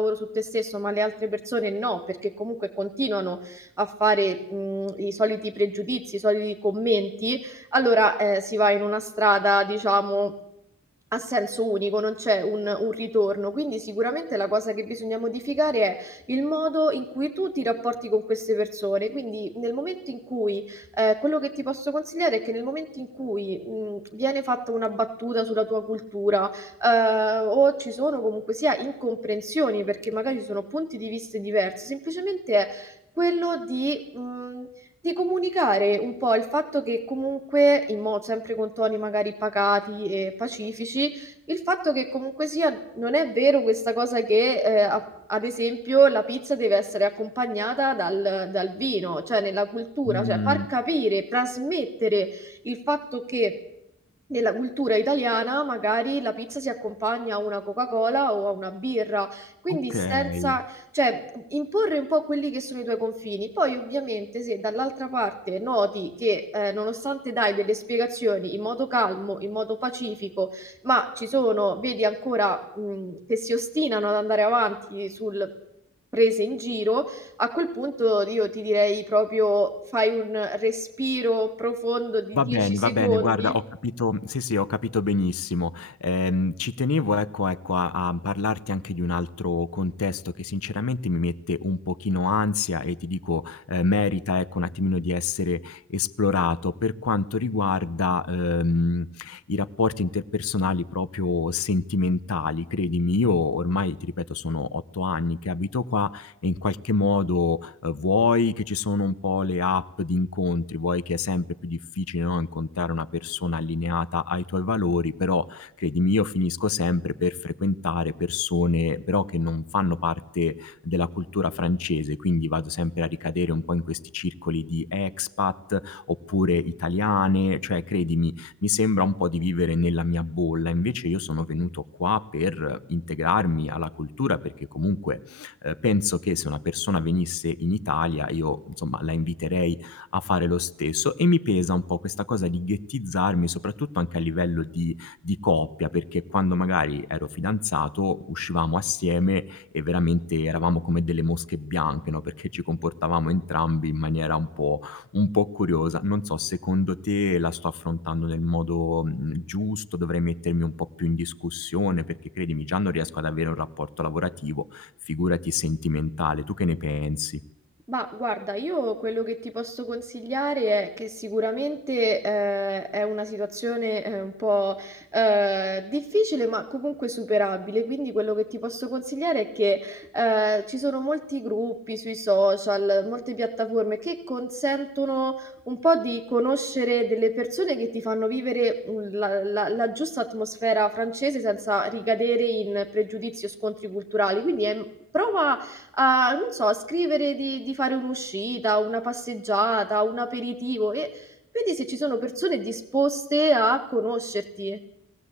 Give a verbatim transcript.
su te stesso, ma le altre persone no, perché comunque continuano a fare, mhmm, i soliti pregiudizi, i soliti commenti, allora, ehm, si va in una strada, diciamo, a senso unico, non c'è un un ritorno. Quindi sicuramente la cosa che bisogna modificare è il modo in cui tu ti rapporti con queste persone. Quindi nel momento in cui ehm, quello che ti posso consigliare è che nel momento in cui, mhmm, viene fatta una battuta sulla tua cultura, ehm, o ci sono comunque sia incomprensioni, perché magari ci sono punti di viste diversi, semplicemente è quello di mhmm, di comunicare un po' il fatto che comunque, in mo sempre con toni magari pacati e pacifici, il fatto che comunque sia non è vero questa cosa che, ehm, a ad esempio la pizza deve essere accompagnata dal dal vino, cioè nella cultura, cioè far Mh. capire, trasmettere il fatto che nella cultura italiana magari la pizza si accompagna a una Coca-Cola o a una birra, quindi Okay. senza cioè imporre un po' quelli che sono i tuoi confini. Poi ovviamente se dall'altra parte noti che, ehm, nonostante dai delle spiegazioni in modo calmo, in modo pacifico, ma ci sono vedi ancora, mhmm, che si ostinano ad andare avanti sul prese in giro, a quel punto io ti direi proprio fai un respiro profondo di Va dieci bene, va bene, guarda, ho secondi. capito sì, sì, ho capito benissimo. Ehm, ci tenevo, ecco ecco, a a parlarti anche di un altro contesto che sinceramente mi mette un pochino ansia e ti dico, ehm, merita, ecco, un attimino di essere esplorato, per quanto riguarda, ehm, i rapporti interpersonali proprio sentimentali. Credimi, io ormai, ti ripeto, sono otto anni che abito qua e in qualche modo, uhm, vuoi che ci sono un po' le app di incontri, vuoi che è sempre più difficile, no, incontrare una persona allineata ai tuoi valori, però credimi io finisco sempre per frequentare persone però che non fanno parte della cultura francese, quindi vado sempre a ricadere un po' in questi circoli di expat oppure italiane, cioè credimi, mi sembra un po' di vivere nella mia bolla. Invece io sono venuto qua per integrarmi alla cultura perché comunque ehm, penso che se una persona venisse in Italia io, insomma, la inviterei a fare lo stesso e mi pesa un po' questa cosa di ghettizzarmi, soprattutto anche a livello di di coppia, perché quando magari ero fidanzato uscivamo assieme e veramente eravamo come delle mosche bianche, no, perché ci comportavamo entrambi in maniera un po' un po' curiosa. Non so, secondo te la sto affrontando nel modo, mhmm, giusto? Dovrei mettermi un po' più in discussione? Perché credimi, già non riesco ad avere un rapporto lavorativo, figurati sentimentale. Tu che ne pensi? Ma guarda, io quello che ti posso consigliare è che sicuramente eh, è una situazione eh, un po' eh, difficile, ma comunque superabile. Quindi quello che ti posso consigliare è che eh, ci sono molti gruppi sui social, molte piattaforme che consentono un po' di conoscere delle persone che ti fanno vivere mm, la, la- la giusta atmosfera francese senza ricadere in pregiudizi o scontri culturali. Quindi è- prova a non so, a scrivere di di fare un'uscita, una passeggiata, un aperitivo e vedi se ci sono persone disposte a conoscerti.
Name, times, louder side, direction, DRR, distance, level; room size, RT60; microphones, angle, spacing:
voice 1, 0.0-10.3 11.1-34.7 35.0-45.0 45.3-53.6 54.3-75.5 76.1-83.6 167.9-194.9 195.1-201.1 201.5-204.8, right 1 dB, 15° right, 7 dB, 1.9 m, -25 dB
voice 2, 50.1-50.7 59.7-60.6 82.3-160.7 161.0-167.4, left 4 dB, 80° left, 16 dB, 0.8 m, -25 dB
20.0 x 16.5 x 8.3 m, 0.81 s
head